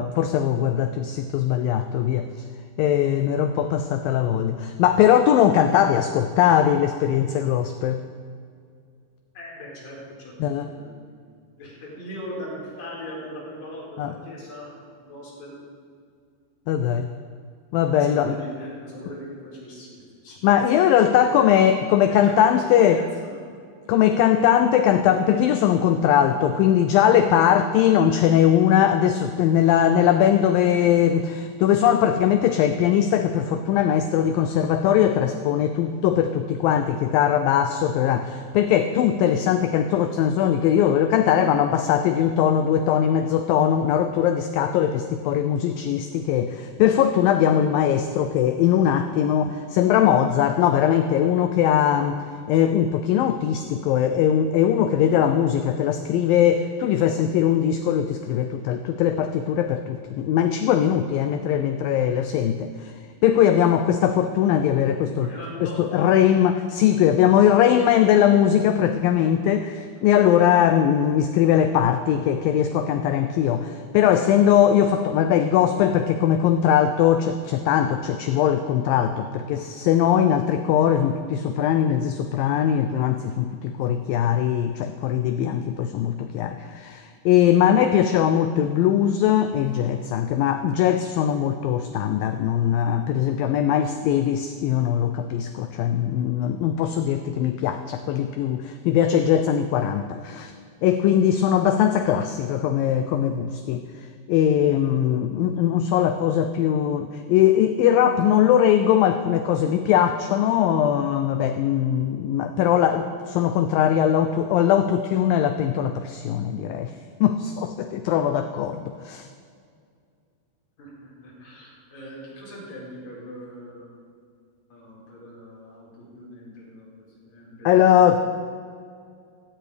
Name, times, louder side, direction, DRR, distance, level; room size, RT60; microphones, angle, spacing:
voice 1, 0.0-2.3 2.8-8.0 10.4-10.7 14.0-14.2 16.7-17.1 17.7-18.4 20.4-23.1 23.9-52.2 52.5-62.9 63.2-65.3 65.6-100.5 100.8-103.8 104.3-116.9 117.2-119.3 127.7-128.2, left 10 dB, 80° left, 9 dB, 2.1 m, -20 dB
voice 2, 9.3-11.1 11.6-14.7 15.0-15.6 17.9-21.4 22.0-23.6 65.1-66.0 120.8-124.0 124.7-126.9 127.2-128.2, equal, 45° left, -6 dB, 5.8 m, -40 dB
16.5 x 15.0 x 5.1 m, 2.2 s
omnidirectional pair, 4.7 m